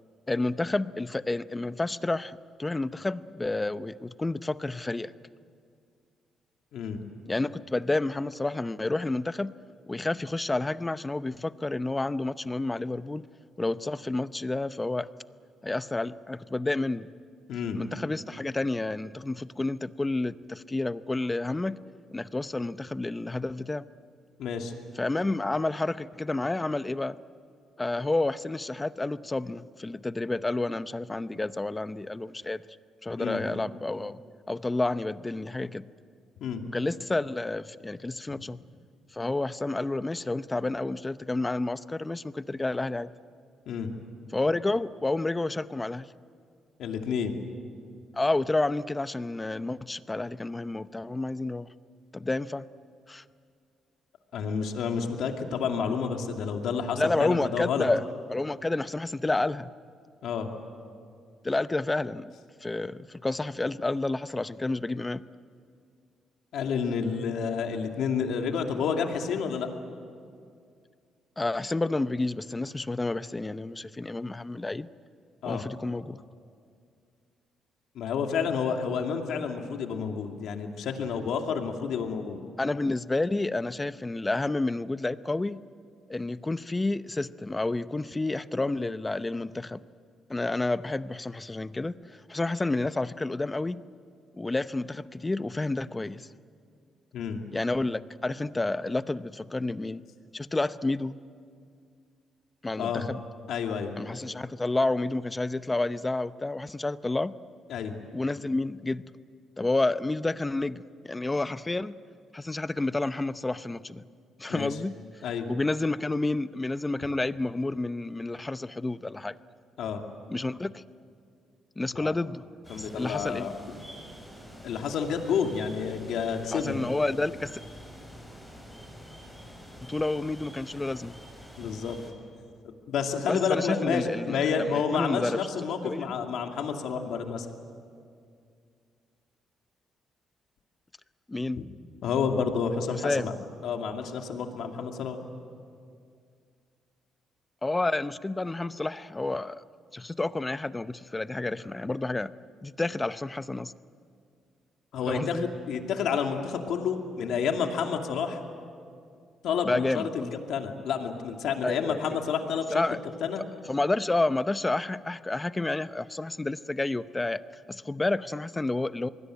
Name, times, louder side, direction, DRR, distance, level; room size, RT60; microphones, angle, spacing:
voice 1, 0.3-5.1 7.3-9.5 9.9-13.2 13.6-15.1 15.6-17.1 17.7-21.8 22.1-23.9 25.0-27.2 27.8-32.6 33.0-34.2 34.5-35.8 36.7-38.6 39.1-43.1 44.3-46.1 48.1-51.7 52.1-52.7 53.1-53.2 57.0-58.0 58.3-59.7 61.4-62.3 62.6-65.2 71.4-74.9 75.4-76.2 82.6-85.6 86.1-89.8 90.3-93.8 94.4-96.3 97.5-100.0 100.3-101.2 102.6-103.2 104.0-107.3 108.1-109.0 109.6-112.0 112.3-114.0 114.4-114.9 115.5-119.4 120.3-120.8 121.8-122.4 122.8-123.5 126.5-127.6 129.8-131.1 133.3-135.4 135.8-136.1 141.3-141.7 142.9-143.3 147.6-149.6 149.9-152.3 152.6-153.7 155.0-155.4 159.6-160.4 161.6-162.0 162.7-163.0 163.7-167.4 167.7-169.1, left 2 dB, 20° left, 14 dB, 0.7 m, -30 dB
voice 2, 24.4-24.7 33.2-33.4 36.4-36.6 38.3-38.4 43.7-43.9 46.8-47.3 54.3-57.9 60.2-60.5 66.5-69.7 75.4-75.7 77.9-82.4 97.1-97.4 102.8-103.1 103.5-103.9 107.7-108.0 114.5-114.7 115.2-115.5 119.8-120.0 121.9-122.2 122.7-123.5 124.6-126.8 131.6-132.0 132.9-137.5 142.0-143.3 143.6-145.2 154.9-158.4 159.4-160.1 160.5-162.9 163.2-163.4, left 6 dB, 75° left, 4 dB, 2.5 m, -29 dB
sound 1, 122.6-132.1, equal, ahead, 7.2 m, -47 dB
25.5 x 20.5 x 9.3 m, 2.2 s
cardioid pair, 90°, 0 cm